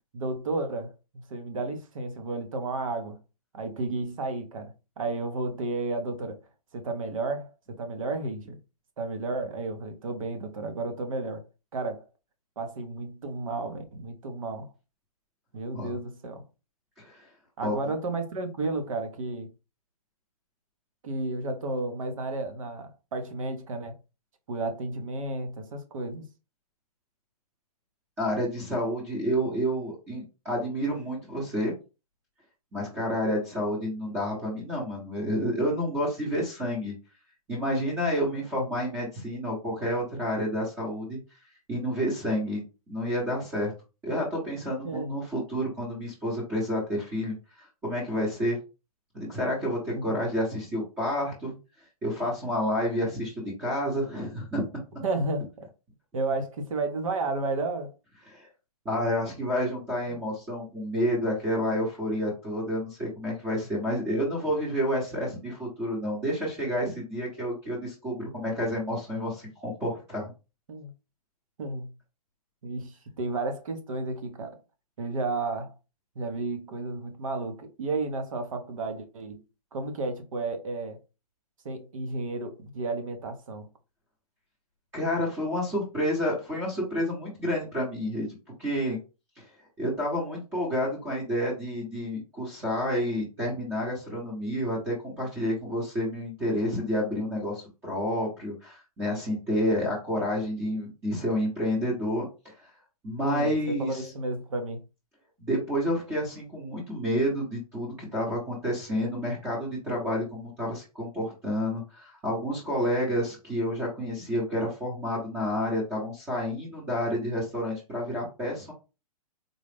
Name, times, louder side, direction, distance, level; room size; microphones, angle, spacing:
voice 1, 0.1-3.2 3.5-6.4 6.7-8.6 9.0-11.4 11.7-12.0 12.6-14.7 15.5-16.4 17.6-19.5 21.0-23.9 24.5-26.3 44.8-45.2 49.9-50.2 55.0-55.7 56.1-57.9 60.1-60.2 70.7-70.9 71.6-71.9 72.6-74.6 75.0-75.7 76.1-79.4 79.7-81.0 81.6-83.7 103.2-104.8, right 2 dB, 60° right, 1.0 m, -32 dB
voice 2, 28.2-31.7 32.7-36.9 37.5-41.2 41.7-42.6 42.9-43.7 44.0-48.6 49.1-51.6 52.0-54.7 54.9-55.0 58.3-58.5 58.8-70.3 84.9-88.3 88.6-89.0 89.4-89.5 89.8-102.5 103.0-104.1 105.4-118.7, equal, 10° right, 0.9 m, -29 dB
3.9 x 2.3 x 3.4 m
hypercardioid pair, 165°, 20 cm